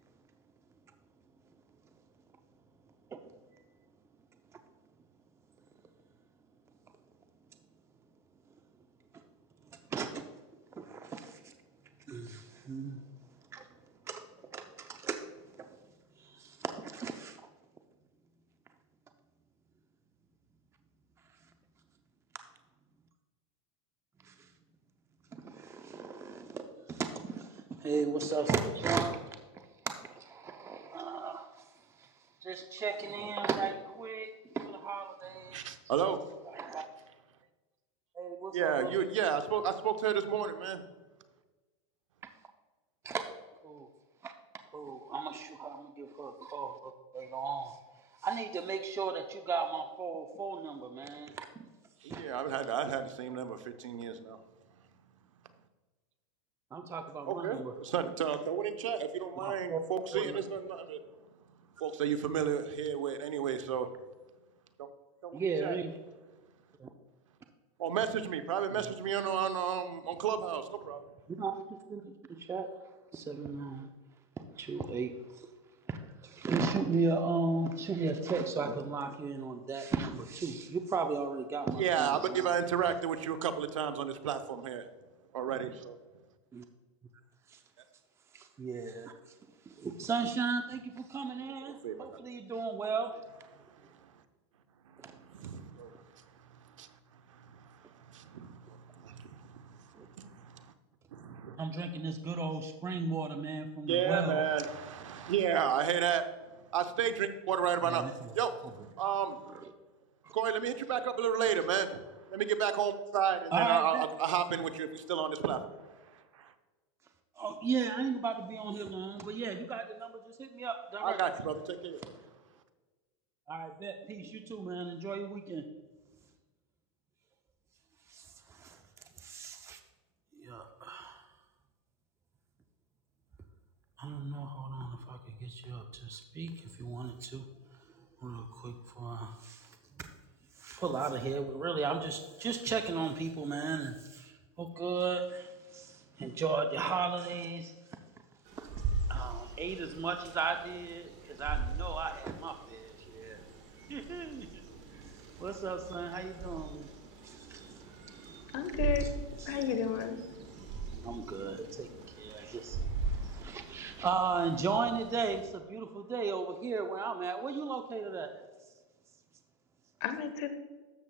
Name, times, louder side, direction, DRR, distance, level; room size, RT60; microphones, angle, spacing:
voice 1, 9.9-10.3 10.7-11.5 12.1-13.0 13.5-13.7 14.0-14.2 14.5-15.2 15.6-15.8 16.2-17.4 24.2-24.5 25.3-32.1 32.4-34.3 34.5-35.6 36.5-36.8 38.1-38.9 43.0-43.2 43.6-43.9 44.2-44.3 44.7-47.8 48.2-51.7 52.1-52.2 56.7-57.7 59.4-59.8 60.1-60.4 65.3-65.9 66.8-66.9 68.7-68.9 71.3-71.6 71.9-72.7 73.1-73.9 74.6-75.5 75.9-82.6 86.5-86.6 87.5-87.6 88.3-89.3 89.7-93.2 95.0-95.1 95.4-95.5 100.0-100.1 101.6-104.4 107.9-108.1 110.2-110.3 113.5-114.1 117.4-121.2 123.5-125.6 128.1-128.8 129.2-129.8 130.3-131.3 134.0-137.5 138.2-140.1 140.6-148.0 148.6-148.7 149.1-153.4 153.8-154.6 154.9-155.1 155.4-156.9 157.2-157.7 158.1-158.6 159.0-159.1 159.4-159.7 161.0-168.3, right 4 dB, 15° right, 6 dB, 0.6 m, -36 dB
voice 2, 35.4-36.2 38.5-40.8 52.0-54.4 57.3-61.0 61.8-63.9 64.8-64.9 65.2-65.8 67.8-71.1 81.8-84.9 85.3-85.9 91.8-92.2 93.7-94.1 94.9-96.2 96.6-96.9 97.3-100.7 101.1-101.6 103.9-106.3 106.7-109.7 110.3-112.0 112.3-115.6 116.0-116.5 121.0-122.0, right 8 dB, 90° right, 10 dB, 0.8 m, -33 dB
sound 1, 148.4-165.4, right 4 dB, 45° right, 1.6 m, -39 dB
voice 3, 158.5-159.0 159.5-160.2 170.0-170.5, left 9 dB, 65° left, 10 dB, 1.1 m, -32 dB
13.0 x 7.2 x 2.3 m, 1.2 s
supercardioid pair, 120°, 16 cm